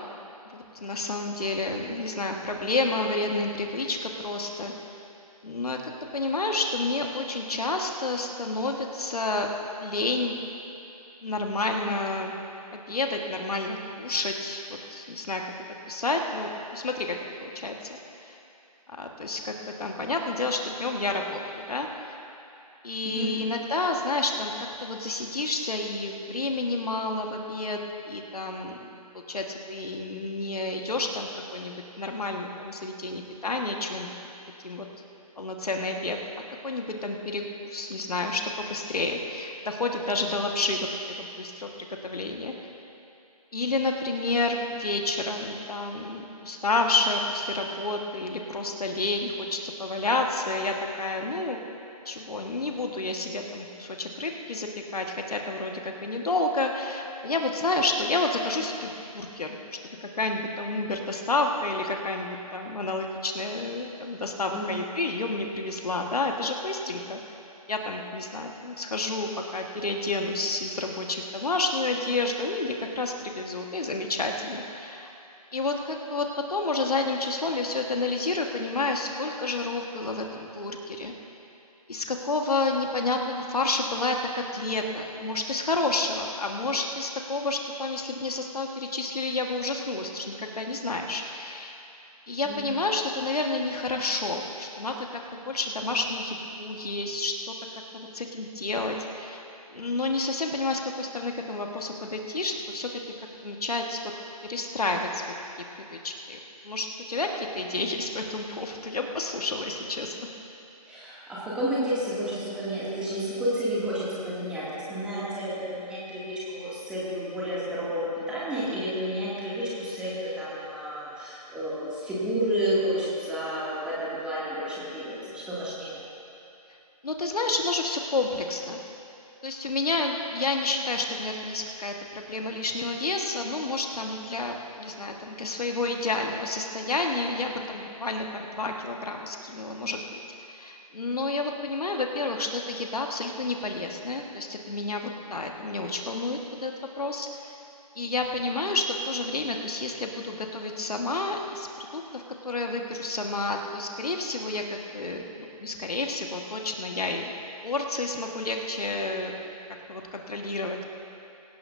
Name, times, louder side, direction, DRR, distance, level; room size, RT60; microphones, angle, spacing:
voice 1, 0.5-4.7 5.4-5.8 6.1-9.5 9.8-10.3 11.2-12.3 12.7-15.5 15.9-18.4 19.0-22.1 22.8-28.8 29.3-34.1 34.6-34.8 35.4-36.2 36.6-41.7 42.0-42.7 43.5-51.6 52.0-59.6 59.8-67.2 67.7-75.1 75.5-81.1 81.9-91.7 92.3-97.5 97.9-99.4 99.7-102.9 103.4-104.0 104.5-105.2 105.8-110.2 127.0-128.8 129.4-140.2 140.5-147.5 147.9-157.3 157.6-159.3 159.9-160.8, left 3 dB, 70° left, 2 dB, 1.6 m, -30 dB
voice 2, 110.9-126.0, equal, 5° right, -9 dB, 2.5 m, -31 dB
23.0 x 17.0 x 2.7 m, 2.8 s
figure-of-eight pair, 155°, 20 cm